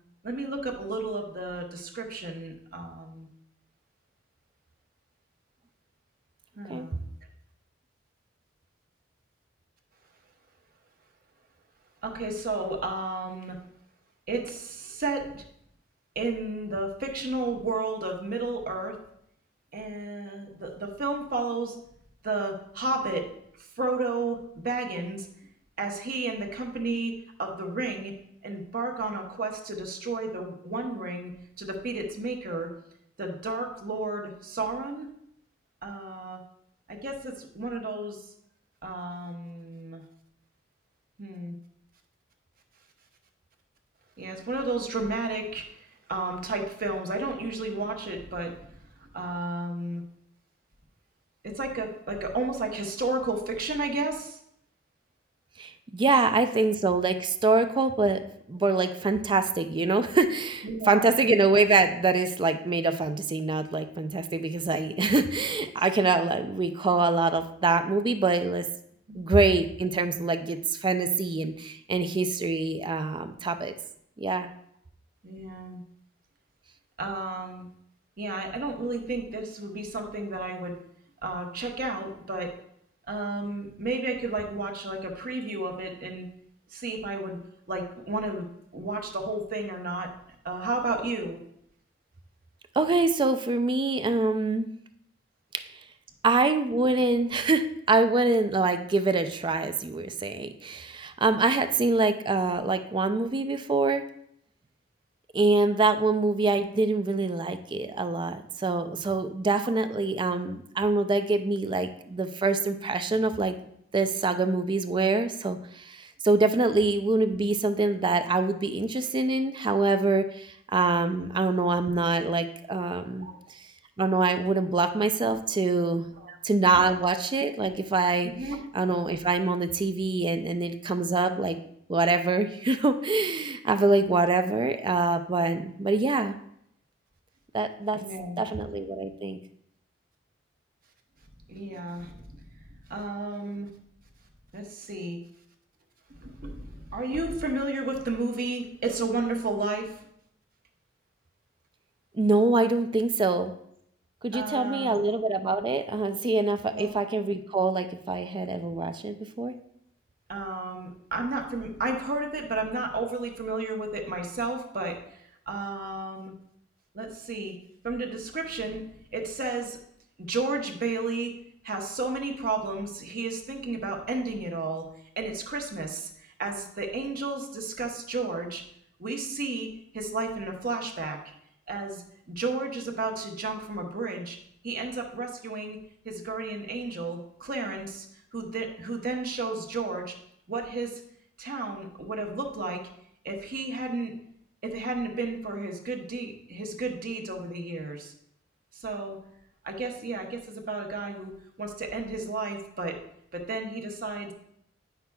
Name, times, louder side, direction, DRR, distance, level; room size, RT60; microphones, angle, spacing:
voice 1, 0.2-3.3 6.6-7.0 12.0-13.6 14.3-15.4 16.2-19.0 19.7-21.8 22.2-23.2 23.8-25.3 25.8-27.1 27.4-28.1 28.4-31.3 31.6-32.7 33.2-35.1 35.8-36.4 36.9-38.2 38.8-40.0 41.2-41.6 44.2-48.6 49.0-50.0 51.4-54.4 56.1-56.2 60.6-61.1 69.1-69.2 75.2-75.8 77.0-77.7 78.2-80.8 81.2-82.5 83.1-86.3 86.7-87.4 87.7-88.5 88.7-90.1 90.4-91.4 123.2-123.4 126.2-126.4 128.2-128.6 137.9-138.5 141.5-142.1 142.9-143.7 144.5-145.2 146.2-150.0 154.3-155.1 156.7-156.9 160.3-166.3 166.9-167.6 167.8-168.9 169.1-169.8 170.2-171.3 171.6-174.9 175.2-178.6 179.0-179.7 179.9-181.2 181.7-184.4 184.6-185.8 186.0-188.1 188.3-190.1 190.5-191.0 191.4-192.8 193.2-194.1 194.6-198.1 198.7-199.2 199.6-201.3 201.6-203.0 203.3-204.3, right 3 dB, 50° right, 3 dB, 0.9 m, -32 dB
voice 2, 55.6-58.2 58.5-68.7 69.1-73.7 74.2-74.5 92.8-94.7 96.2-104.0 105.3-113.6 113.9-123.3 124.0-126.0 126.4-131.6 131.9-136.3 137.5-138.0 138.4-139.4 152.1-153.5 154.2-159.5, right 3 dB, 25° right, 10 dB, 0.4 m, -25 dB
9.3 x 5.8 x 2.3 m, 0.71 s
head